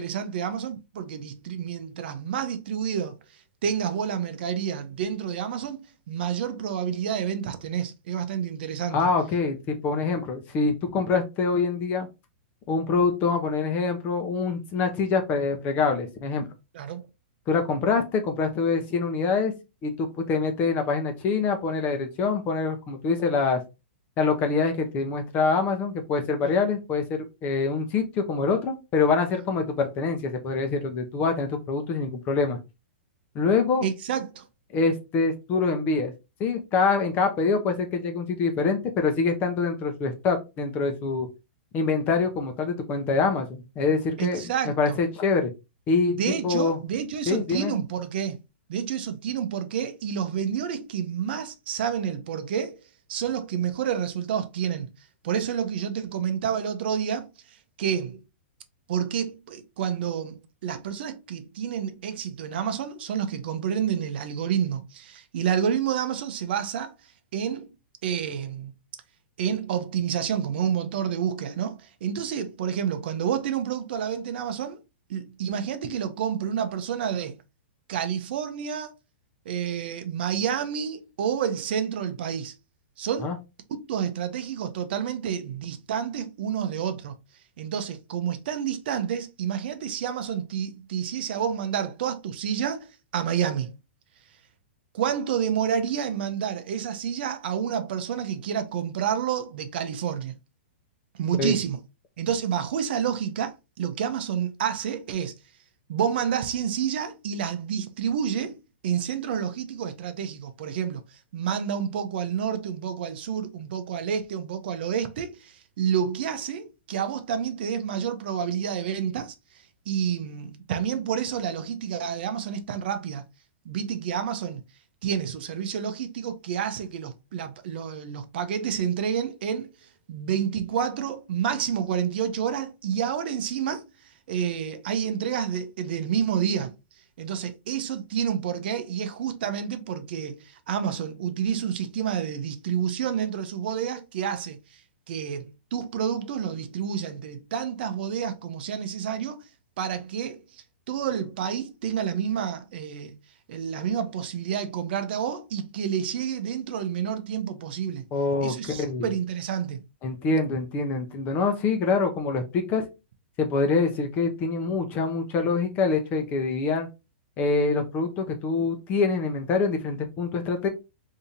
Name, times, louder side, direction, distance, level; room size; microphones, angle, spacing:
voice 1, 0.0-3.2 3.6-9.1 16.7-17.1 26.4-26.5 33.8-34.5 44.2-45.0 46.1-48.4 48.7-52.8 53.1-54.9 55.2-58.2 58.9-66.9 67.3-67.7 68.0-68.7 69.4-74.8 75.1-77.4 77.9-78.9 79.5-82.5 83.0-83.3 83.7-87.1 87.6-93.8 94.9-100.4 101.2-101.8 102.2-105.3 105.9-108.6 108.8-119.3 119.9-123.2 123.6-124.6 125.0-136.7 137.2-144.8 145.1-149.4 149.8-153.2 153.5-158.1 158.4-159.8, right 8 dB, 60° right, 0.6 m, -29 dB
voice 2, 8.9-12.1 12.7-16.5 17.5-19.5 19.8-23.6 24.2-32.6 33.3-33.9 34.7-36.1 36.4-41.3 41.7-44.4 44.8-45.5 45.9-46.2 46.4-46.8 47.3-47.7 83.2-83.4 101.4-101.5 158.1-159.1 160.0-162.9 163.4-166.9 167.4-170.7, left 4 dB, 30° left, 0.7 m, -25 dB
3.6 x 2.8 x 2.7 m
hypercardioid pair, 145°, 6 cm